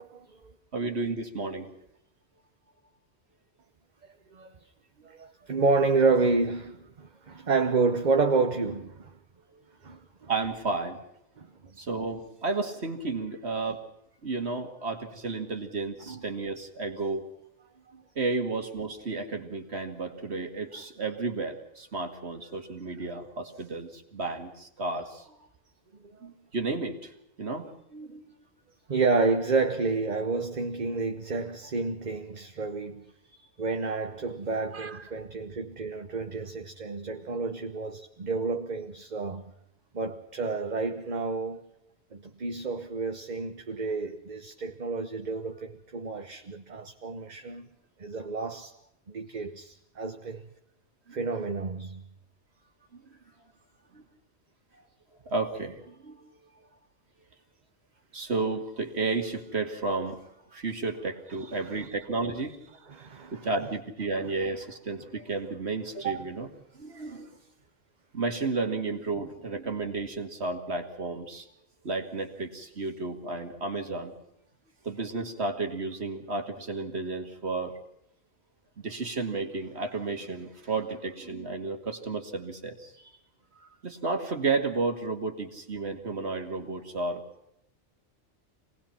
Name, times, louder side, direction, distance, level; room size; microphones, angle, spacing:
voice 1, 0.1-0.5 4.3-4.5 5.0-9.2 9.8-10.3 11.4-11.7 16.1-16.2 17.9-18.0 26.0-26.1 28.9-33.0 33.6-39.5 39.9-41.7 42.1-47.7 48.0-48.7 49.1-50.5 51.1-52.0 62.9-63.5, right 4 dB, 40° right, 1.1 m, -29 dB
voice 2, 0.7-1.7 9.5-9.6 10.3-11.0 11.8-13.8 14.2-17.3 18.2-25.5 26.2-27.1 27.4-28.2 34.7-35.0 51.1-51.2 52.9-53.0 53.9-54.0 55.2-56.4 58.1-60.2 60.5-62.8 63.3-66.5 66.8-67.4 68.1-71.5 71.8-74.1 74.8-77.8 78.8-83.1 83.6-87.3, right 3 dB, 60° right, 2.5 m, -32 dB
27.0 x 19.0 x 5.9 m
omnidirectional pair, 1.2 m